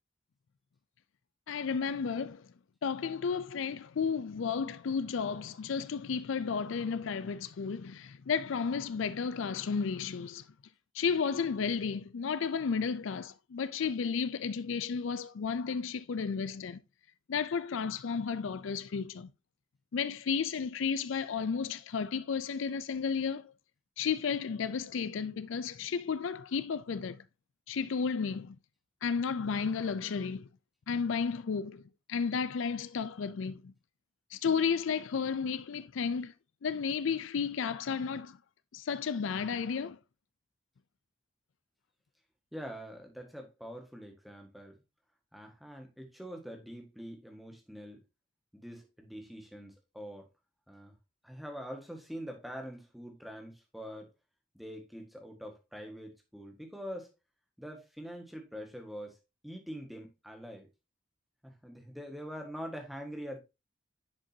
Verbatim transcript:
I remember talking to a friend who worked two jobs just to keep her daughter in a private school that promised better classroom ratios. She wasn't wealthy, not even middle class, but she believed education was one thing she could invest in that would transform her daughter's future. When fees increased by almost thirty percent in a single year, she felt devastated because she could not keep up with it. She told me, I'm not buying a luxury, I'm buying hope. And that line stuck with me. Stories like her make me think that maybe fee caps are not such a bad idea. Yeah, that's a powerful example. Uh, and it shows the deeply emotional these decisions are. Uh, I have also seen the parents who transfer their kids out of private school because the financial pressure was eating them alive. they, they, they were not hungry at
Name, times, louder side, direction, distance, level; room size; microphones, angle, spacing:
voice 1, 1.5-2.4 2.8-10.4 10.9-16.8 17.3-19.3 19.9-23.5 24.0-27.2 27.7-28.6 29.0-30.5 30.9-31.8 32.1-33.7 34.3-36.3 36.6-38.4 38.7-40.0, left 6 dB, 70° left, 0.4 m, -33 dB
voice 2, 42.5-44.8 45.3-48.0 48.5-50.2 50.7-50.9 51.2-54.1 54.5-57.1 57.6-59.2 59.4-60.7 61.4-63.4, equal, ahead, 1.5 m, -44 dB
10.5 x 5.2 x 2.7 m
head